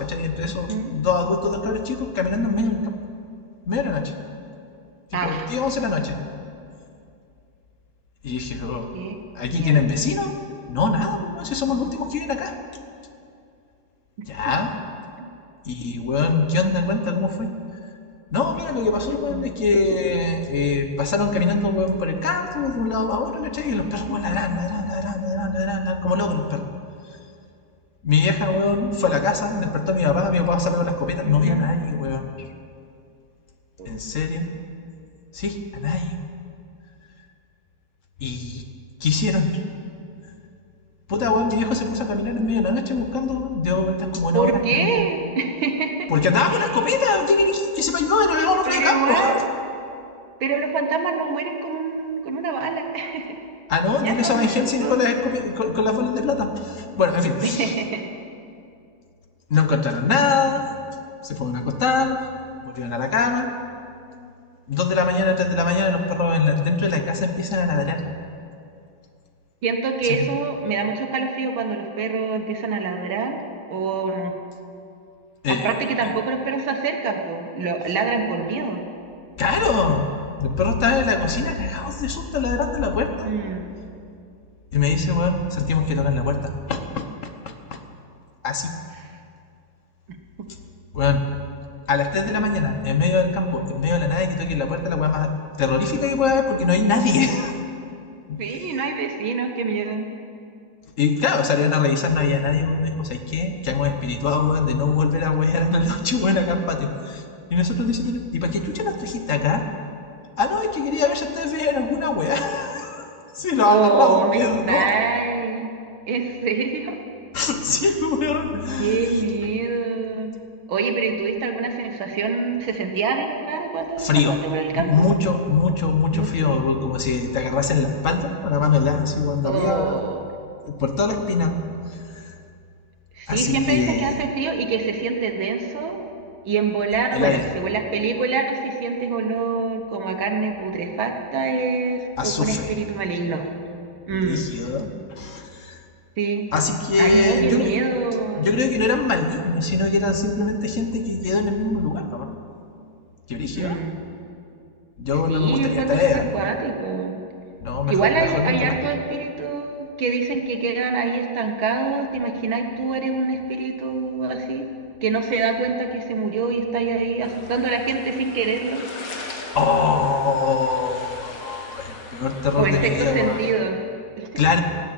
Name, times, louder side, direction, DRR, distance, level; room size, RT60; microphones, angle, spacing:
voice 1, 0.0-3.0 3.7-4.1 5.2-6.2 8.2-8.9 9.3-10.3 10.7-12.5 14.3-14.7 15.6-17.5 18.3-26.6 28.0-32.2 33.9-34.5 35.3-36.1 38.2-38.6 39.0-39.5 41.1-45.1 46.1-49.4 53.7-57.7 59.5-60.7 61.2-62.2 62.6-63.5 64.7-68.0 70.0-70.3 75.4-75.8 79.4-80.1 80.4-83.3 84.7-86.4 86.7-87.8 88.4-88.7 90.9-91.2 91.9-95.3 95.6-97.5 98.3-98.4 101.0-107.2 107.5-109.6 110.4-113.0 113.3-114.9 117.3-119.5 124.0-124.4 124.7-130.0 130.7-131.6 132.1-132.2 133.3-134.2 137.1-137.5 142.2-142.8 144.1-144.9 145.2-145.8 146.5-147.7 148.4-152.3 153.3-153.8 155.0-156.3 157.6-158.7 169.5-173.4 174.4-174.6, left 4 dB, 45° left, 6 dB, 1.3 m, -22 dB
voice 2, 5.1-5.5 8.9-9.2 9.5-9.9 15.2-15.3 19.3-19.5 24.1-24.2 31.2-31.7 33.8-33.9 44.3-46.1 46.5-46.7 48.7-49.4 50.4-53.4 54.0-55.0 57.4-58.0 69.6-73.4 73.7-74.3 75.5-78.8 83.2-83.6 98.4-100.1 108.6-109.0 113.6-115.7 116.1-117.0 117.8-118.1 118.8-120.3 120.7-125.1 126.1-126.6 129.4-130.2 133.2-136.0 136.5-143.5 144.1-144.5 146.2-146.5 147.0-148.5 153.6-154.0 155.3-157.2 157.9-164.6 165.0-168.8 172.6-173.8 174.2-174.4, right 4 dB, 70° right, 4 dB, 2.1 m, -25 dB
sound 1, 167.2-173.5, left 3 dB, 90° left, 2.6 m, -39 dB
16.5 x 10.0 x 8.7 m, 2.5 s
omnidirectional pair, 2.3 m